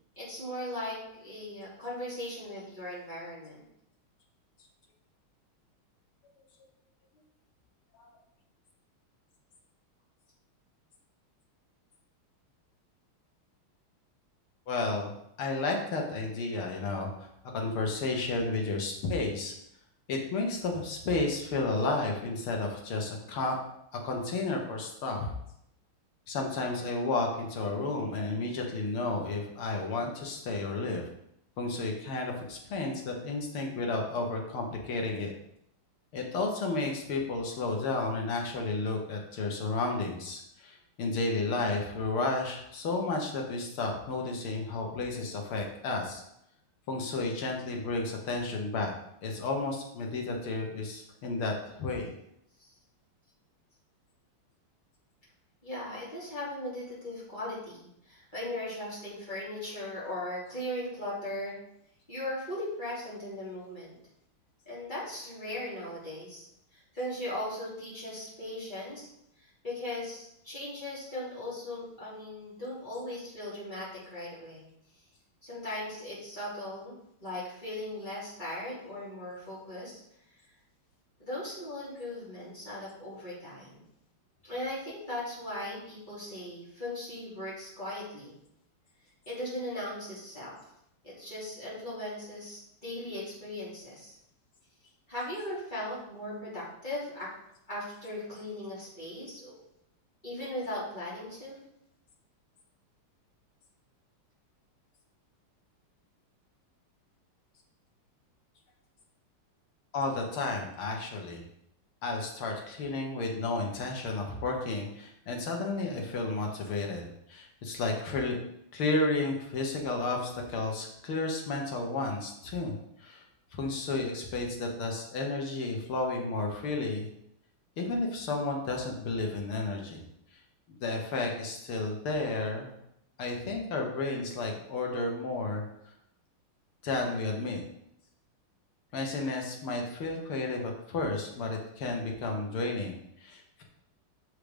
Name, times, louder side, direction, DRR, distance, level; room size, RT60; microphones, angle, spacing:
voice 1, 0.2-3.6 52.6-52.7 55.6-61.6 62.1-64.0 64.7-66.5 66.7-69.1 69.4-74.7 75.4-80.0 81.2-83.8 84.4-88.3 89.3-90.6 91.0-94.2 95.1-97.3 97.7-99.6 100.2-101.6, left 1 dB, 20° left, -9 dB, 3.4 m, -38 dB
voice 2, 14.7-15.1 15.4-17.3 17.5-19.5 20.1-23.6 24.0-25.3 26.3-31.1 31.6-35.3 36.1-46.2 46.9-48.9 49.2-52.1 109.9-111.4 112.0-118.4 118.7-123.2 123.5-127.1 127.8-130.0 130.7-132.7 133.2-135.6 136.8-137.6 138.9-143.6, left 3 dB, 75° left, 1 dB, 2.1 m, -32 dB
6.6 x 5.0 x 5.0 m, 0.77 s
omnidirectional pair, 2.4 m